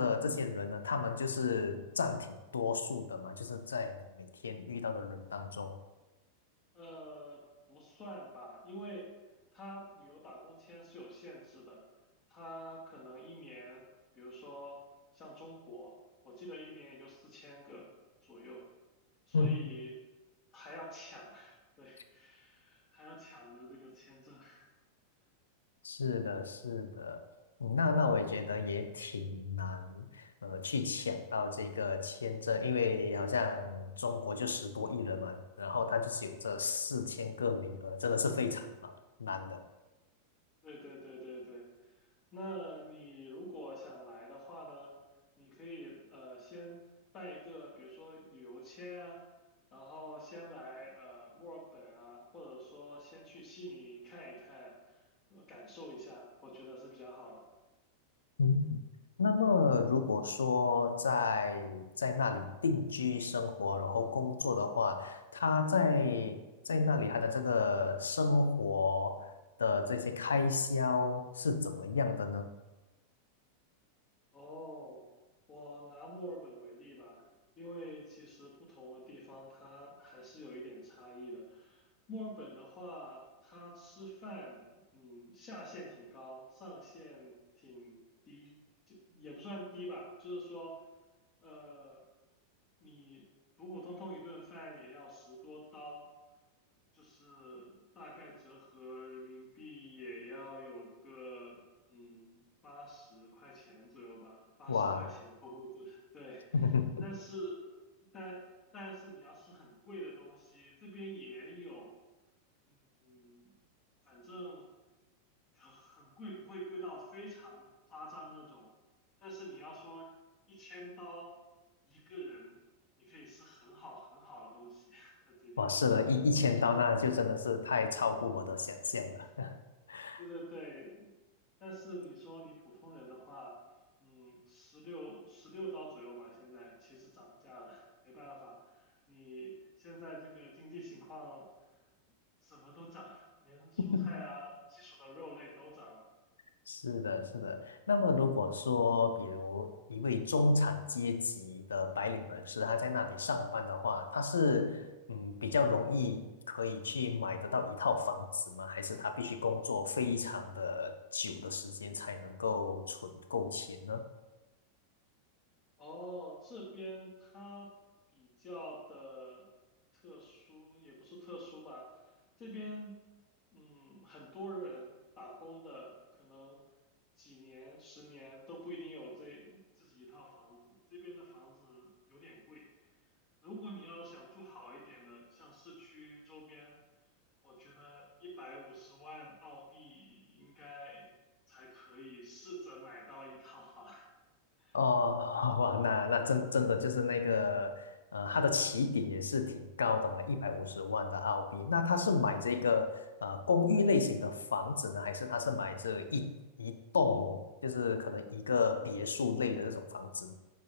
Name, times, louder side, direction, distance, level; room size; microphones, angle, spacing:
voice 1, 0.0-5.8 19.3-19.5 25.8-27.2 27.6-39.6 58.4-58.8 59.2-69.3 69.6-72.5 104.7-105.1 106.5-107.1 125.6-129.6 129.9-130.2 143.8-144.2 146.7-164.0 194.7-210.3, left 5 dB, 70° left, 0.4 m, -32 dB
voice 2, 6.7-7.4 7.7-9.1 9.5-11.8 12.3-13.8 14.1-14.8 15.1-16.0 16.2-17.9 18.2-18.6 19.3-20.0 20.5-24.6 40.6-44.9 45.4-46.8 47.1-49.2 49.7-55.0 55.3-57.4 74.3-75.0 75.5-77.2 77.6-88.0 88.2-88.6 88.9-90.8 91.4-92.0 92.8-93.2 93.6-96.0 96.9-101.6 101.9-106.7 107.0-107.8 108.1-108.4 108.7-111.9 112.7-113.4 114.0-114.7 115.5-118.7 119.2-120.1 120.5-121.3 121.9-122.6 123.0-125.6 130.2-131.1 131.6-133.5 134.0-141.5 142.4-146.0 165.8-167.7 168.1-169.5 169.9-172.0 172.4-172.9 173.5-176.6 177.2-180.6 180.9-182.9 183.4-186.8 187.4-191.1 191.5-194.1 194.6-194.8, equal, 35° left, 1.7 m, -48 dB
6.2 x 6.2 x 2.7 m
figure-of-eight pair, 90°, 0 cm